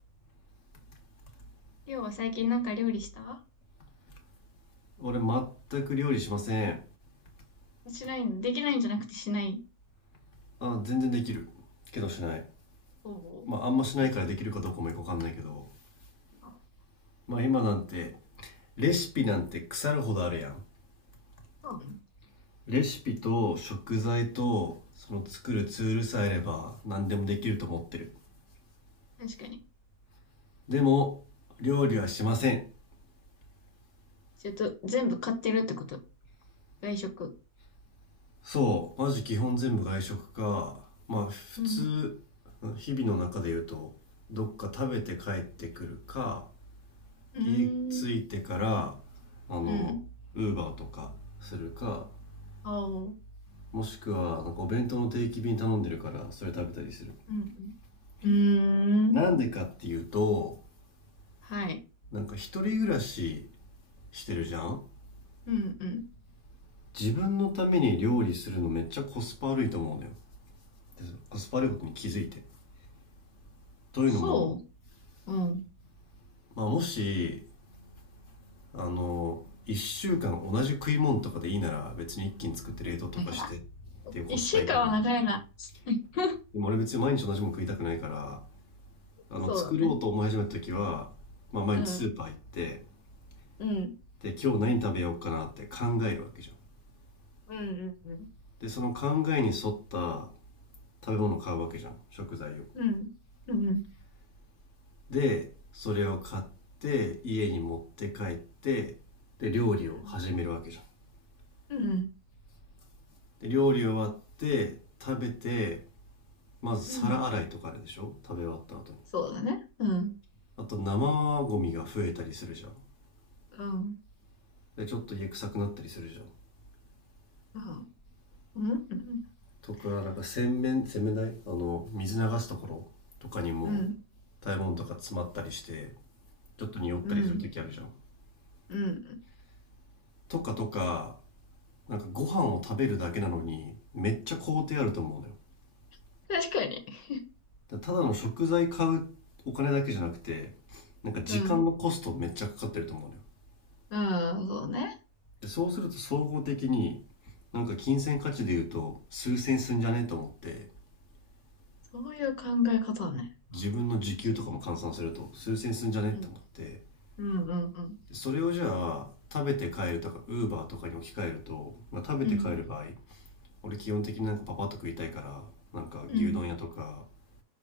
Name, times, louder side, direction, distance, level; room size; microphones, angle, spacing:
voice 1, 1.9-3.4 7.9-9.6 13.0-13.5 16.4-16.5 21.6-22.0 29.2-29.6 34.4-36.0 36.8-37.3 41.6-41.8 47.3-48.1 49.6-50.0 52.6-53.1 57.3-57.7 58.2-59.2 61.4-61.8 65.5-66.0 74.2-74.6 75.3-75.6 83.2-83.5 84.1-86.4 89.5-89.9 91.7-92.0 93.6-93.9 97.5-98.3 102.7-103.1 103.5-103.8 111.7-112.1 116.9-117.2 119.1-120.1 123.5-124.0 127.5-127.8 128.6-129.2 133.6-133.9 137.0-137.4 138.7-139.2 146.3-147.2 151.3-151.6 153.9-154.9 161.9-163.3 164.1-164.2 166.1-166.3 167.2-168.0 172.2-172.5 176.1-176.4, left 2 dB, 75° left, 1.8 m, -30 dB
voice 2, 5.0-6.8 10.6-11.5 11.9-12.5 13.5-15.7 17.3-20.6 22.7-28.1 30.7-31.2 31.6-32.7 38.4-42.1 42.6-43.9 44.3-46.5 47.4-49.0 49.5-50.0 50.3-51.1 51.4-52.1 53.7-57.1 59.1-60.6 62.1-63.5 64.1-64.8 66.9-70.1 71.0-72.4 73.9-74.5 76.6-77.4 78.7-83.6 84.1-84.9 86.5-88.4 89.3-91.1 91.5-92.8 94.2-96.5 98.6-100.3 101.0-102.6 105.1-106.5 106.8-108.9 109.4-110.8 113.4-115.8 116.6-119.0 120.6-122.8 124.8-126.3 129.6-132.8 133.2-133.8 134.4-135.9 136.6-137.9 140.3-141.2 141.9-145.3 147.7-149.1 149.4-153.2 155.4-157.0 157.5-160.7 163.5-166.8 168.1-172.9 173.6-177.0, left 3 dB, 45° left, 1.5 m, -31 dB
5.9 x 3.6 x 5.0 m
omnidirectional pair, 1.9 m